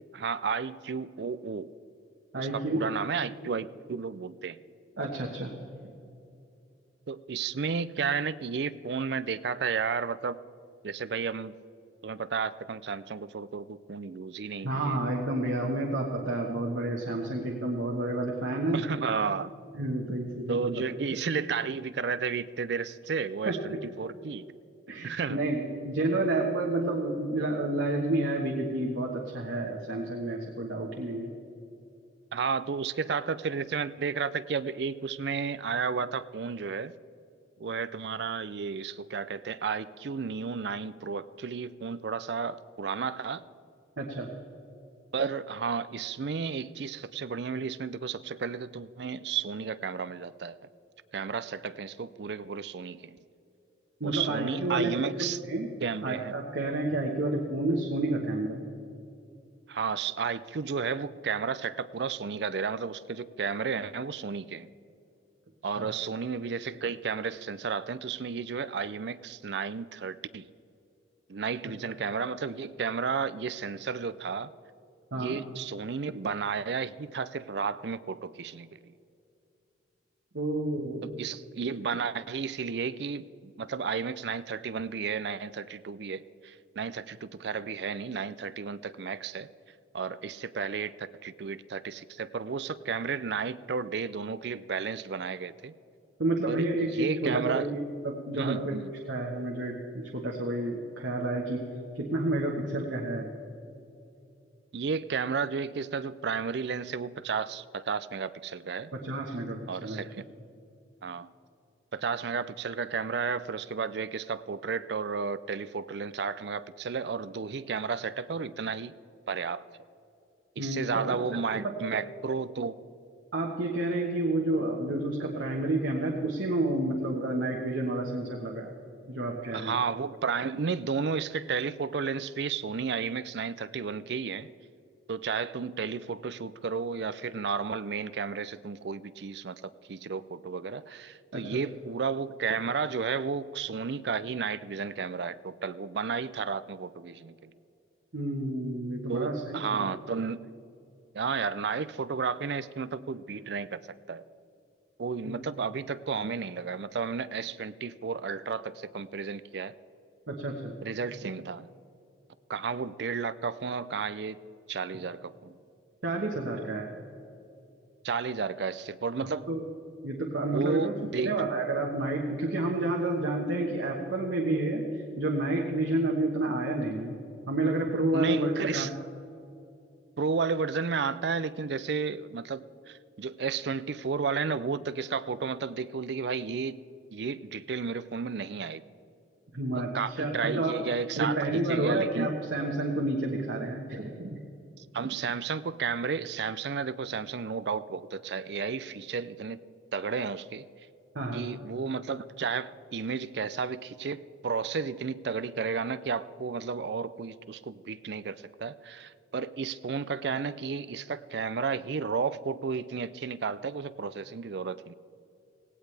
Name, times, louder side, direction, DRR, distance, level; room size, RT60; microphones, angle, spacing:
voice 1, 0.1-1.7 2.4-4.6 7.1-10.4 10.8-11.5 12.0-15.0 18.7-19.5 20.5-24.5 25.0-25.4 26.2-26.3 32.3-36.9 37.6-43.4 45.1-50.6 51.1-53.2 54.0-55.4 55.8-56.3 59.7-64.7 65.6-70.5 71.3-74.5 75.1-78.8 81.0-89.5 89.9-95.7 96.5-96.6 96.9-97.7 98.3-98.9 104.7-108.9 109.7-110.2 111.0-111.3 111.9-119.0 119.3-119.6 120.6-122.8 129.5-134.5 135.1-147.5 149.1-150.5 151.1-153.8 154.1-154.2 155.0-159.7 160.8-161.7 162.5-164.4 164.7-165.6 168.0-169.5 170.5-171.4 178.1-178.9 180.2-186.8 187.1-188.8 189.7-192.3 194.9-199.6 199.9-200.7 201.3-214.9, right 5 dB, 65° right, 15 dB, 0.4 m, -32 dB
voice 2, 2.3-2.9 5.0-5.5 14.6-18.8 19.7-20.7 23.5-23.6 24.9-31.3 44.0-44.3 54.0-54.9 55.2-55.7 56.0-58.6 65.6-65.9 75.1-75.4 80.3-81.2 96.2-98.7 99.1-101.6 101.9-103.3 108.9-110.0 120.6-121.9 123.3-128.7 129.1-129.7 141.3-141.6 148.1-149.9 155.2-155.3 160.3-160.7 166.0-166.9 169.2-169.6 170.0-170.9 171.2-177.1 177.5-178.9 189.5-189.9 190.2-190.7 191.1-194.4 201.1-201.4, right 2 dB, 90° right, 0 dB, 1.3 m, -30 dB
17.5 x 17.0 x 3.4 m, 2.7 s
head